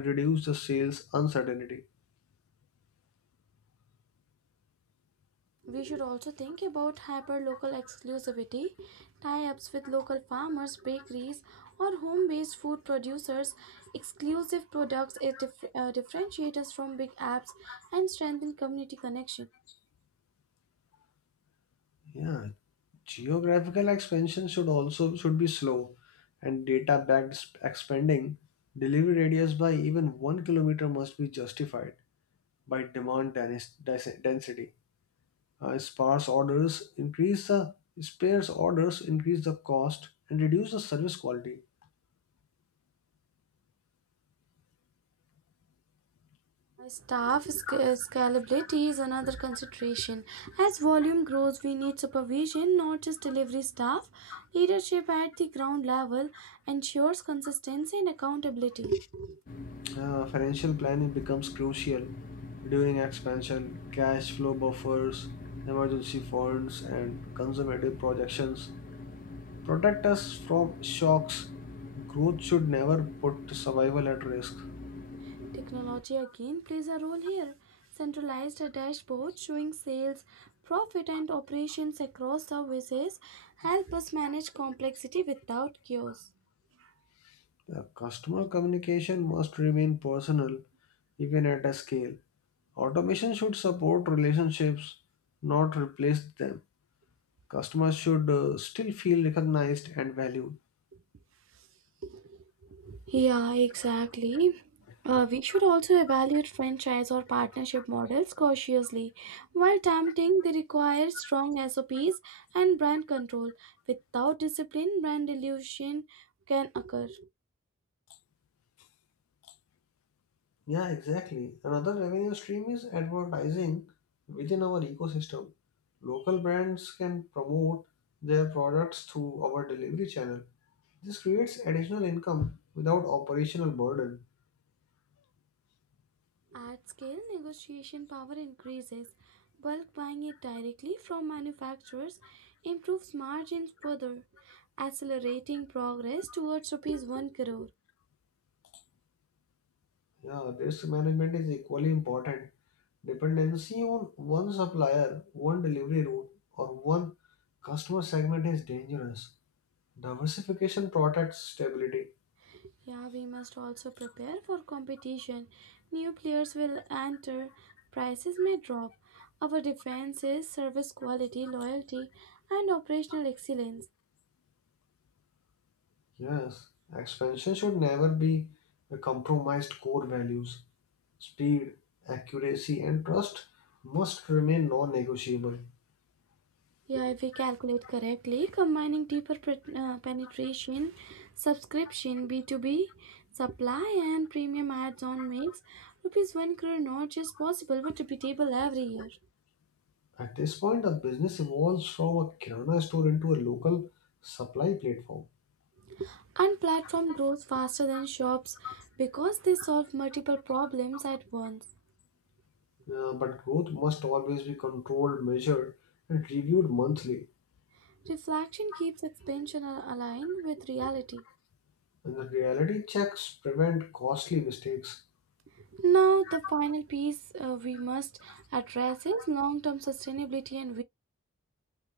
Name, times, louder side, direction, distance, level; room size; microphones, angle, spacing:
voice 1, 0.0-1.8 17.7-17.8 22.1-22.5 23.1-25.9 26.4-28.4 28.8-31.9 32.7-34.7 35.6-41.6 47.7-47.8 54.3-54.4 59.8-62.1 62.6-65.3 65.7-68.7 69.7-71.5 72.0-74.7 87.7-90.6 91.2-92.2 92.8-94.9 95.4-96.6 97.5-100.6 120.7-123.9 124.3-125.5 126.0-127.8 128.2-130.4 131.0-134.2 150.2-152.5 153.0-156.3 156.6-157.1 157.6-159.3 160.0-162.1 176.2-176.6 176.9-178.5 178.9-180.6 181.2-181.7 182.1-183.4 183.8-185.7 195.2-195.3 200.2-203.9 204.2-205.3 208.6-208.7 212.9-215.7 216.1-217.3 218.7-218.8 222.0-225.0 226.3-226.4, left 7 dB, 85° left, 0.4 m, -29 dB
voice 2, 5.6-19.5 46.8-59.4 75.4-77.5 78.0-86.2 102.0-102.2 102.8-104.6 105.0-117.2 136.5-139.1 139.6-142.1 142.6-144.2 144.8-147.7 162.9-167.5 167.9-168.9 169.4-173.8 186.9-199.2 206.0-211.6 218.1-219.0 219.2-221.2 225.8-230.8, right 5 dB, 65° right, 0.5 m, -31 dB
Ceiling Fan Closeup Hum, 59.5-76.0, left 2 dB, 40° left, 0.6 m, -43 dB
3.1 x 2.8 x 3.0 m
head